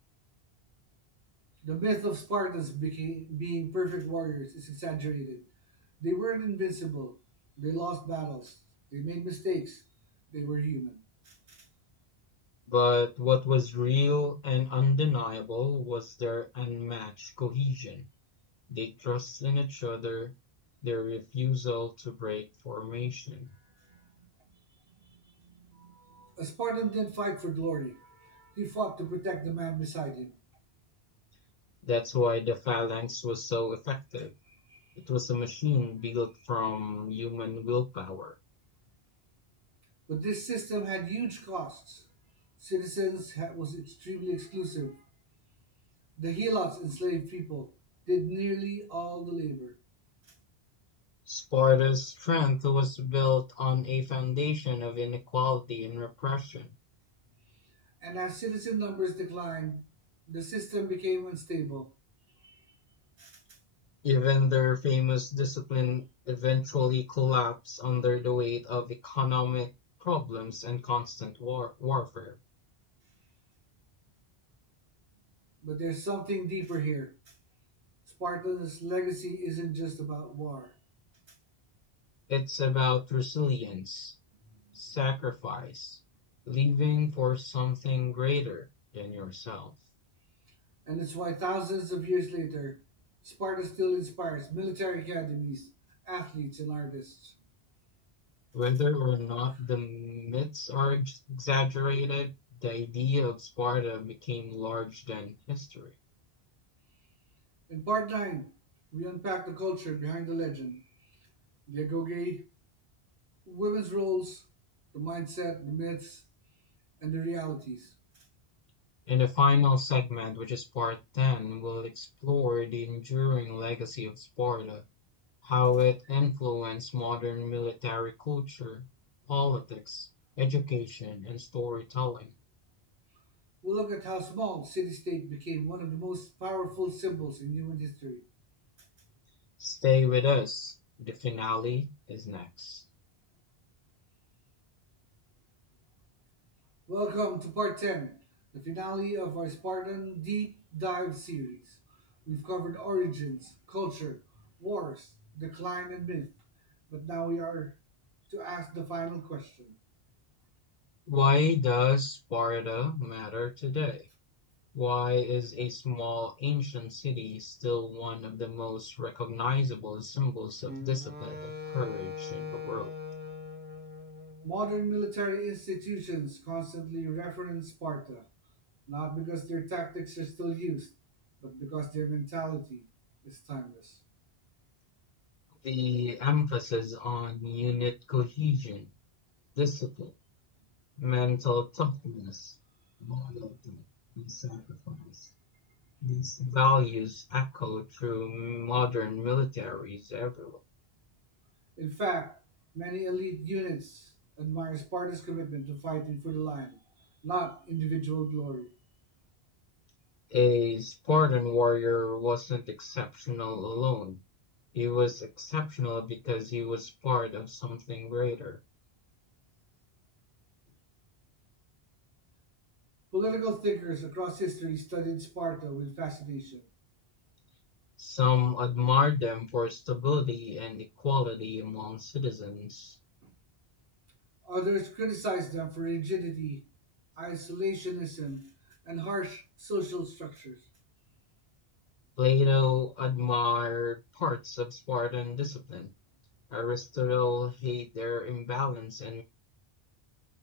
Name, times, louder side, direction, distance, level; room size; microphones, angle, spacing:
voice 1, 1.6-5.4 6.0-7.2 7.6-8.5 8.9-9.8 10.3-11.0 11.3-11.6 23.9-24.0 25.4-30.3 34.7-34.8 40.1-42.0 42.6-45.0 46.2-47.7 48.1-49.7 58.0-59.8 60.3-61.9 63.2-63.4 75.6-77.1 78.2-80.7 90.9-92.8 93.2-95.7 96.1-97.3 107.7-108.5 108.9-110.8 111.7-112.5 113.5-114.4 114.9-116.2 117.0-117.9 133.6-138.2 146.9-148.2 148.5-151.7 152.3-154.2 154.6-156.3 156.9-157.7 158.3-159.7 174.4-178.2 178.9-180.9 181.4-182.8 183.2-184.0 201.8-202.4 202.7-204.1 204.4-206.8 207.2-208.7 223.1-226.7 234.4-236.6 237.2-238.5 238.9-240.6, right 2 dB, 65° right, 1.4 m, -33 dB
voice 2, 12.7-18.0 18.7-20.3 20.8-23.5 31.8-34.3 35.1-38.3 51.3-56.7 64.0-69.7 70.0-72.4 82.3-84.1 84.7-86.0 86.5-88.6 88.9-89.7 98.5-102.3 102.6-105.9 119.1-124.8 125.4-128.8 129.3-130.1 130.4-132.3 139.6-140.7 141.0-142.8 161.1-164.1 164.7-172.9 185.6-188.9 189.6-190.1 191.0-192.5 193.0-193.8 194.2-195.3 196.0-200.6 210.3-214.2 214.7-218.6 228.0-233.0 242.2-245.9 246.5-249.2, left 5 dB, 55° left, 0.6 m, -29 dB
Wind instrument woodwind instrument, 170.6-174.9, left 5 dB, 15° right, 0.4 m, -41 dB
5.0 x 2.4 x 2.7 m
omnidirectional pair, 1.1 m